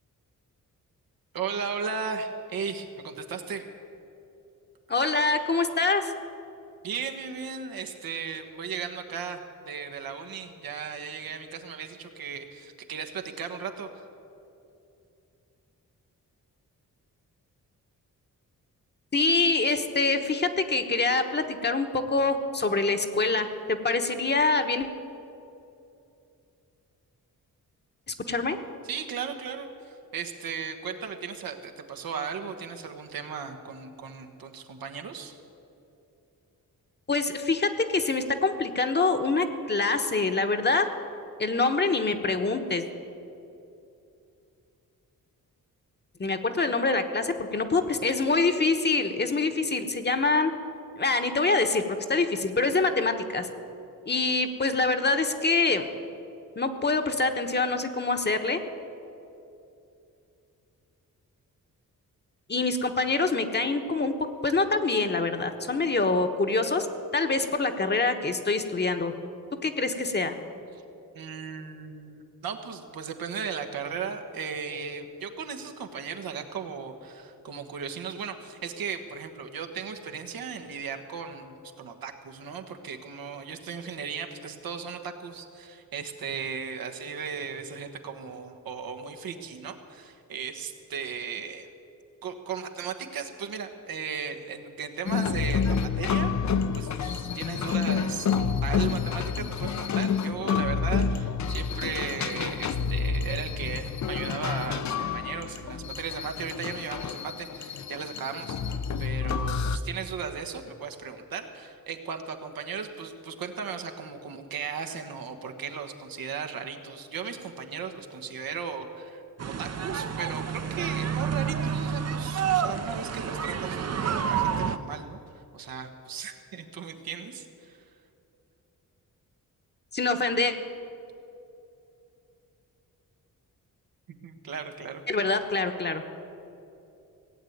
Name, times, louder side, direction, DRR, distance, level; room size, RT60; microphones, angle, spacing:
voice 1, 1.3-3.6 6.8-14.0 28.8-35.3 70.7-70.8 71.1-91.7 92.2-96.3 96.7-125.2 125.5-127.8 134.1-135.0, right 6 dB, 85° right, 5 dB, 1.4 m, -36 dB
voice 2, 4.9-6.1 19.1-24.9 28.1-28.6 37.1-40.9 41.4-42.8 46.2-50.5 51.0-51.8 52.1-53.5 54.1-55.9 56.6-58.6 62.5-64.1 64.4-66.9 67.1-69.1 69.6-70.3 129.9-130.5 135.1-136.0, left 3 dB, 30° left, 6 dB, 1.1 m, -25 dB
sound 1, 95.1-109.8, left 6 dB, 55° left, 0.7 m, -29 dB
sound 2, 119.4-124.8, right 8 dB, 45° right, 0.7 m, -29 dB
18.0 x 8.1 x 9.3 m, 2.7 s
wide cardioid pair, 110°, 34 cm